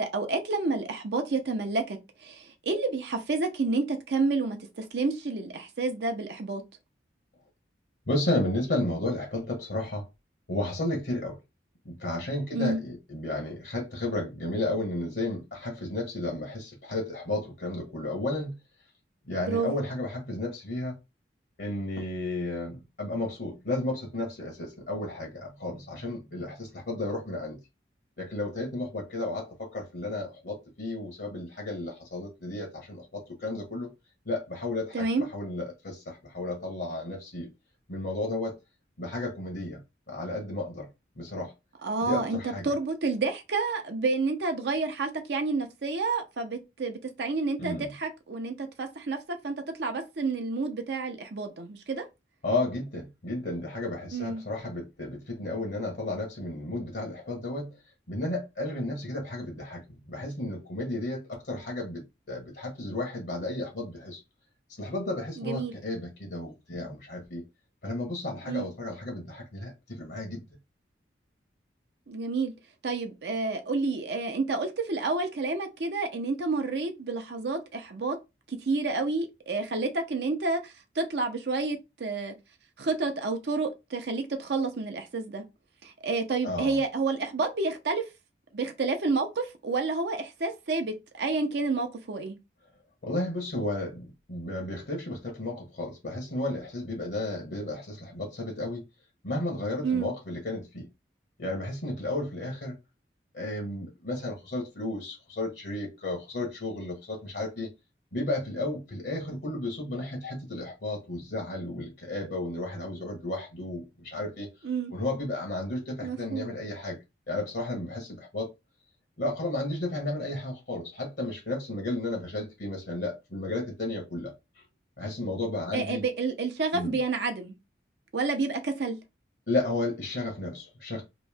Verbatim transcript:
أوقات لمّا الإحباط يتملّكك، إيه اللي بيحفّزك إن أنت تكمّل وما تستسلمش للإحساس ده بالإحباط؟ بُصّ، أنا بالنسبة لموضوع الإحباط ده بصراحة هو حصل لي كتير أوي، فعشان كده إمم. آآ يعني خدت خبرة جميلة أوي إن إزاي أحفّز نَفْسي لمّا أحس بحالة إحباط والكلام ده كلّه. أولًا يعني برافو. أول حاجة باحفّز نَفْسي فيها إني أبقى مبسوط، لازم أبسط نَفْسي أساسًا أول حاجة خالص عشان الإحساس الإحباط ده يروح من عندي، لكن لو تنّيتني مُحبَط كده وقعدت أفكّر في اللي أنا أُحبطت فيه وسبب الحاجة اللي حصلت لي ديّة عشان أُحبطت والكلام ده كلّه، لأ باحاول أضحك، تمام. باحاول أتفسّح، باحاول أطلّع نَفْسي من الموضوع دوّة بحاجة كوميدية على قد ما أقدر بصراحة، دي آه، أكتر أنت حاجة. بتربط الضحكة بإن أنت تغيّر حالتك يعني النفسية، فبت بتستعين إن أنت إمم. تضحك وإن أنت تفسّح نَفْسك، فأنت تطلع بس من الmood بتاع الإحباط ده، مش كده؟ آه جدًا، جدًا، دي حاجة باحسّها إمم. بصراحة بت بتفيدني أوي إن أنا أطلّع نَفْسي من الmood بتاع الإحباط دوّة، بإن أنا أشغِل نَفْسي كده بحاجة بتضحّكني، باحس إن الكوميديا ديّة أكتر حاجة بت بتحفّز الواحد بعد أي إحباط بيحسّه، أصل الإحباط ده باحس إن هو جميل. كآبة كده وبتاع ومش عارف إيه، فلمّا أبُص على حاجة أو إمم. أتفرّج على حاجة بتضحّكني لأ، بتفرق معايا جدًا. جميل. طيب آآ قُل لي آآ أنت قُلت في الأول كلامك كده إن أنت مرّيت بلحظات إحباط كتيرة أوي آآ خلّتك إن أنت تطلع بشوية آه، خطط أو طُرق تخلّيك تتخلّص من الإحساس ده. آآ طيب آه. هي هو الإحباط بيختلف باختلاف الموقف والّا هو إحساس ثابت أيًا كان الموقف هو إيه؟ والله بُص، هو ما بيختلفش باختلاف الموقف خالص، باحس إن هو الإحساس بيبقى ده بيبقى إحساس الإحباط ثابت أوي مهما اتغيّرت إمم. المواقف اللي كانت فيه، يعني باحس إن في الأول وفي الآخر آمم، مثلًا خسارة فلوس، خسارة شريك، خسارة شغل، خسارة مش عارف إيه، بيبقى في الأو في الآخر كلّه بيصُب ناحية حتّة الإحباط والزعل والكآبة وإن الواحد عاوز يقعد لوحده ومش عارف إيه، إمم. وإن هو بيبقى ما عندوش دافع كده إنه مفهوم. يعمل أي حاجة، يعني أنا بصراحة لمّا باحس بإحباط لأ خلاص ما عنديش دافع إني أعمل أي حاجة خالص، حتى مش في نفس المجال اللي أنا فشلت فيه مثلًا، لأ، في المجالات التانية كلّها، باحس الموضوع بقى آآ ب عندي ال الشغف إمم، بينعدم والّا بيبقى كسل؟ لأ هو الشغف نفسه، الشغف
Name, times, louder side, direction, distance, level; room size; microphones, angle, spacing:
voice 1, 0.0-6.6 12.5-12.8 19.5-19.7 34.9-35.2 41.8-52.0 54.1-54.4 61.5-61.6 65.4-65.7 68.5-68.7 72.1-72.5 72.8-78.2 78.5-82.3 82.8-85.4 85.8-88.1 88.5-92.4 99.8-100.1 114.6-114.9 116.0-116.5 125.7-127.5 128.1-129.0, right 3 dB, 65° right, 0.6 m, -29 dB
voice 2, 8.1-10.0 10.5-11.4 11.8-18.6 19.3-20.9 21.6-27.6 28.2-33.9 34.3-35.1 35.3-37.5 37.9-38.6 39.0-39.8 40.1-40.9 41.2-41.5 42.0-42.7 47.6-47.9 52.4-57.8 58.1-62.0 62.3-64.2 64.8-67.4 67.8-70.4 86.4-86.8 93.0-98.8 99.2-100.9 101.4-102.8 103.3-107.7 108.1-114.5 114.9-117.0 117.3-118.5 119.2-124.3 125.0-126.0 126.7-127.0 129.5-131.0, left 2 dB, 70° left, 1.1 m, -33 dB
3.0 x 2.7 x 3.3 m
head